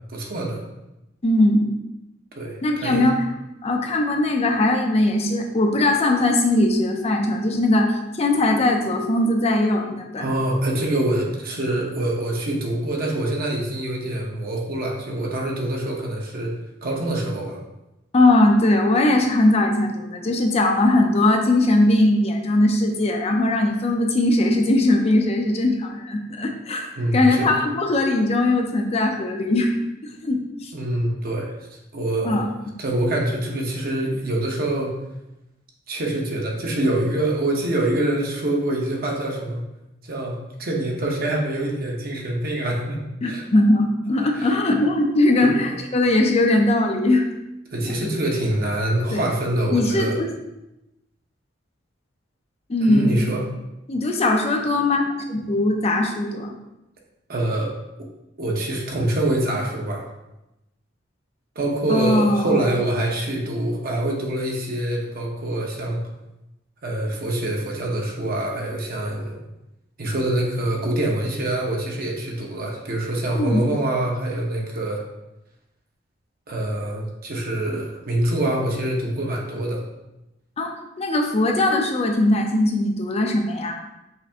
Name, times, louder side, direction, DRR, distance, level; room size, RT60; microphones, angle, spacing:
voice 1, 0.1-0.6 2.4-3.1 10.2-16.5 16.8-17.6 26.9-27.5 30.7-31.5 31.9-32.5 32.8-34.9 35.9-39.6 40.0-43.5 44.3-44.5 45.4-45.8 47.7-50.2 52.8-53.4 57.3-57.7 58.4-60.1 61.5-66.0 66.8-69.4 70.0-75.0 76.5-79.8, right 1 dB, 50° right, -1 dB, 0.9 m, -25 dB
voice 2, 1.2-1.7 2.6-3.2 3.6-10.2 18.1-29.7 30.2-30.7 32.2-32.5 43.2-47.3 47.9-48.0 49.1-49.2 49.7-50.3 52.7-53.3 53.9-56.5 61.9-62.6 73.3-73.6 80.6-83.7, left 2 dB, 35° left, 3 dB, 0.5 m, -20 dB
5.7 x 2.6 x 3.4 m, 0.93 s
head